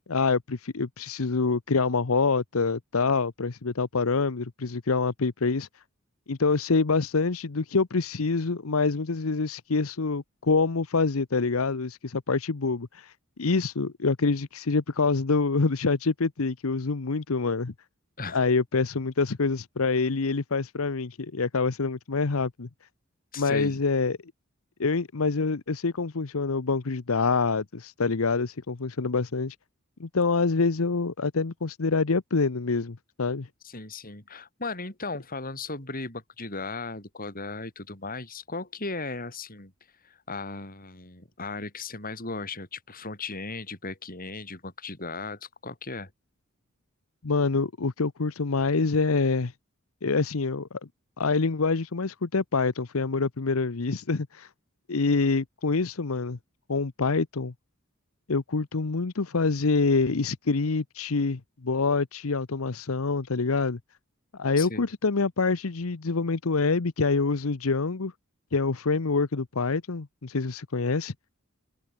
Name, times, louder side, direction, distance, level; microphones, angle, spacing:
voice 1, 0.1-5.7 6.3-13.1 13.4-17.7 18.3-22.7 23.4-24.2 24.8-29.6 30.0-33.5 47.2-49.5 50.0-50.8 51.2-54.5 54.9-56.4 56.7-57.5 58.3-63.8 64.3-68.1 68.5-71.1, left 4 dB, 85° left, 0.9 m, -26 dB
voice 2, 23.3-23.8 33.6-39.7 40.0-46.1 64.6-64.8, left 3 dB, 45° left, 7.3 m, -36 dB
head